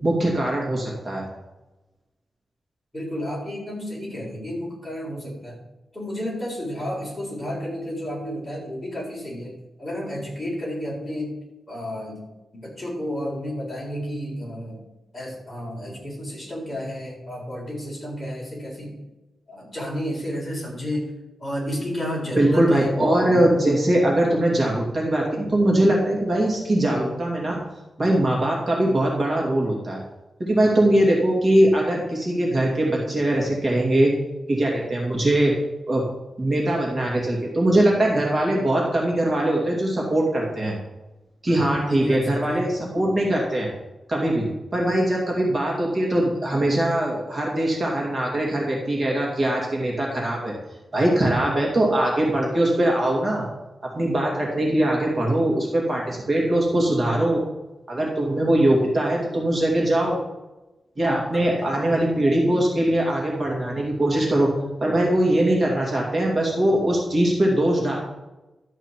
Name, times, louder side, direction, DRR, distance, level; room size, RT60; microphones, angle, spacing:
voice 1, 0.0-1.2 22.4-27.6 28.0-30.0 30.4-34.1 34.5-35.5 35.9-36.0 36.4-40.7 41.4-43.7 44.1-44.5 44.7-50.5 50.9-53.4 53.9-57.4 57.9-60.2 61.0-64.5 64.8-68.0, right 1 dB, 30° right, -2 dB, 2.4 m, -21 dB
voice 2, 2.9-5.6 5.9-9.5 9.8-11.4 11.7-12.2 12.5-14.8 15.1-19.0 19.5-21.1 21.4-22.9 30.7-30.9 41.5-42.7 61.3-62.1, equal, 15° left, -4 dB, 4.0 m, -31 dB
12.5 x 7.9 x 4.5 m, 1.1 s
wide cardioid pair, 145°, 0 cm